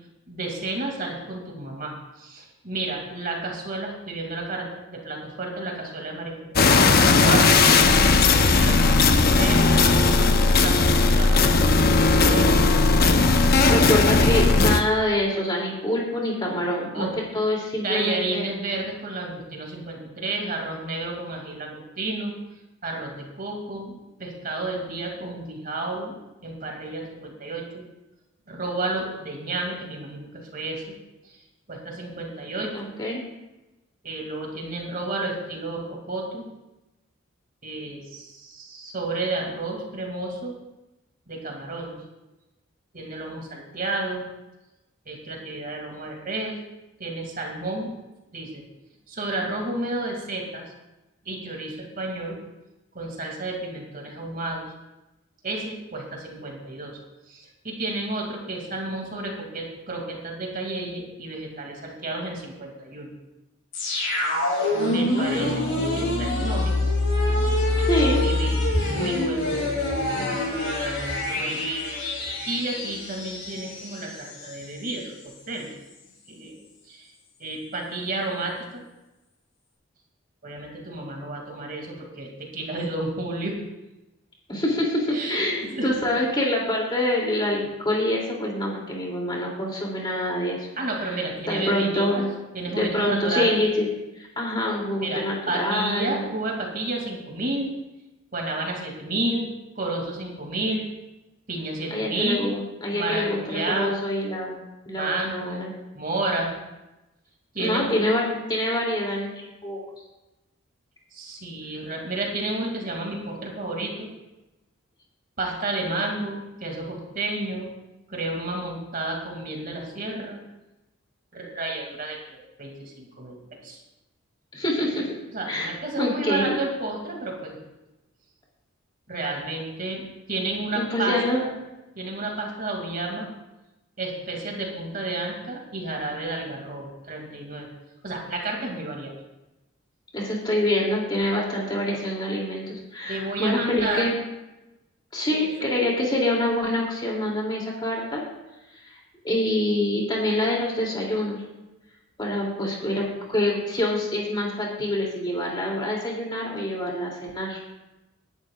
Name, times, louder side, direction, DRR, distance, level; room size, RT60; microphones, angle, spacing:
voice 1, 0.3-6.4 6.6-7.7 8.4-9.9 10.6-12.8 16.9-17.2 17.8-22.4 22.8-26.2 26.4-27.8 28.5-30.9 31.2-31.4 31.7-32.9 34.0-36.5 37.6-40.5 41.3-42.0 42.9-44.2 45.1-46.6 47.0-47.9 48.3-48.6 49.1-50.7 51.2-52.4 52.9-54.6 55.4-57.0 57.3-63.1 64.7-66.9 68.2-71.6 72.5-75.7 76.3-76.6 76.9-77.1 77.4-78.8 80.4-83.6 85.1-86.2 90.8-92.3 92.5-93.6 95.0-97.7 98.3-99.5 99.7-100.8 101.5-102.5 102.9-103.9 104.9-105.7 105.9-106.5 107.5-107.9 111.1-114.1 115.4-117.7 118.1-120.4 121.3-123.8 125.3-127.6 129.1-131.5 131.9-133.3 134.0-137.7 138.0-139.1 143.1-144.2 145.3-145.7, right 2 dB, 45° right, 0 dB, 2.5 m, -31 dB
sound 1, 6.6-14.8, left 3 dB, 45° left, 0.8 m, -17 dB
voice 2, 13.7-17.1 17.3-18.5 32.7-33.2 64.8-65.5 67.8-68.2 84.5-90.7 91.1-91.2 91.5-92.2 92.7-93.9 94.1-96.2 101.9-104.6 104.9-105.7 107.6-109.8 124.5-125.1 125.5-125.7 126.0-126.5 130.7-131.4 140.1-144.1 145.1-148.2 148.8-149.0 149.2-151.4 152.2-157.6, left 1 dB, 20° left, -2 dB, 2.9 m, -26 dB
sound 2, 63.7-74.5 74.9-75.0, left 2 dB, 65° left, 5.3 m, -25 dB
20.5 x 11.5 x 2.5 m, 1.0 s
head